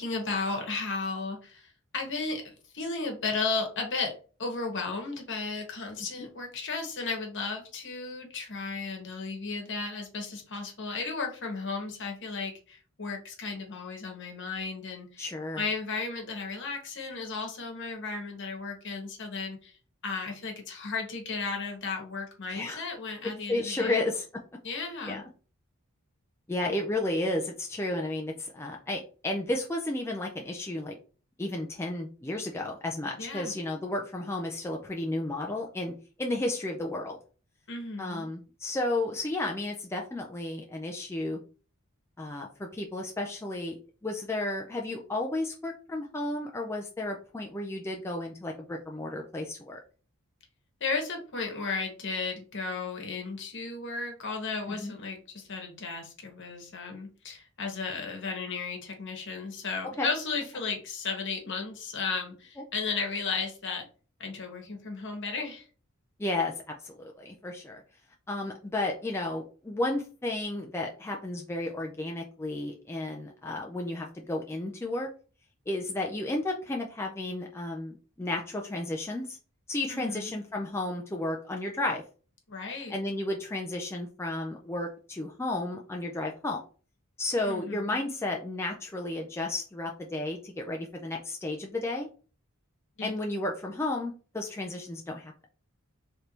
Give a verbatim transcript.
thinking about how I've been feeling a bit a, a bit overwhelmed by the Mhm. constant work stress, and I would love to try and alleviate that as best as possible. I do work from home, so I feel like work's kind of always on my mind, and my Sure. environment that I relax in is also my environment that I work in. So then uh, I feel like it's hard to get out of that work Yeah. mindset when at It the end it of the sure day. is. Yeah. Yeah. Yeah, it really is. It's true, and I mean, it's, uh, I and this wasn't even like an issue, like, even ten years ago as much Yeah. because you know, the work from home is still a pretty new model in in the history of the world. Mhm. Um, so so yeah, I mean, it's definitely an issue, uh, for people, especially was there have you always worked from home, or was there a point where you did go into, like, a brick or mortar place to work? There was a point where I did go into work, although it Mhm. wasn't like just at a desk. It was um, as a veterinary technician. So Okay, mostly for okay, like seven, eight months. Um, okay. and then I realized that I enjoy working from home better. Yes, absolutely, for sure. Um, but you know, one thing that happens very organically in uh, when you have to go into work is that you end up kind of having um, natural transitions. So you hmm transition from home to work on your drive, Right. and then you would transition from work to home on your drive home. So your hmm mindset naturally adjusts throughout the day to get ready for the next stage of the day. Yeah. And when you work from home, those transitions don't happen.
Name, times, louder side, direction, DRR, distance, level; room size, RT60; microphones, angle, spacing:
voice 1, 0.0-15.2 15.6-19.8 20.0-24.0 24.6-25.2 33.2-33.5 37.7-38.3 50.8-63.8 64.2-65.7 79.9-80.4 82.5-82.9 87.4-88.0 93.0-93.1, left 4 dB, 55° left, 3 dB, 1.1 m, -34 dB
voice 2, 15.2-15.6 22.5-22.8 23.5-24.3 25.1-25.2 26.5-31.0 31.4-35.9 36.2-37.2 38.0-41.4 42.2-49.8 54.7-54.9 60.0-60.1 66.2-66.5 66.8-67.8 68.3-75.1 75.7-79.4 79.7-82.0 82.9-86.6 87.2-92.1 93.0-95.3, left 2 dB, 10° left, 0 dB, 0.4 m, -33 dB
3.3 x 2.6 x 4.4 m, 0.38 s
head